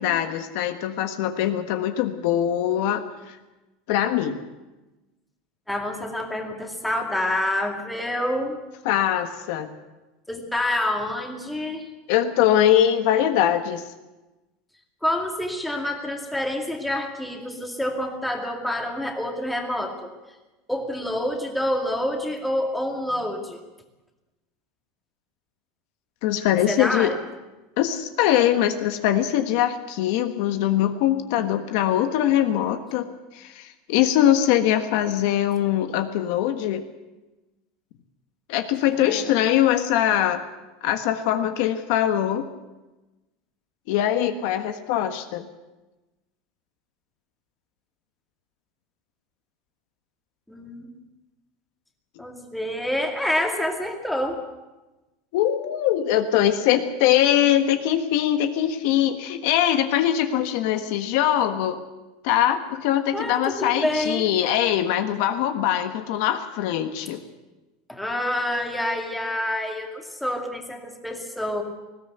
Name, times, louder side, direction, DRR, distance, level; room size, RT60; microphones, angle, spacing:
voice 1, 0.0-3.3 3.9-4.4 8.8-9.7 12.1-13.8 26.2-27.1 27.8-36.8 38.5-40.4 40.8-42.5 43.9-45.5 55.3-61.8 62.2-67.2, left 11 dB, 60° left, 7 dB, 1.4 m, -22 dB
voice 2, 5.7-8.6 10.3-11.9 15.0-20.1 20.7-23.6 26.7-27.2 38.8-39.3 50.5-51.0 52.2-54.4 63.1-64.2 67.9-71.6, left 1 dB, 5° left, 2 dB, 2.2 m, -27 dB
19.5 x 16.5 x 8.0 m, 1.1 s
supercardioid pair, 160°, 0 cm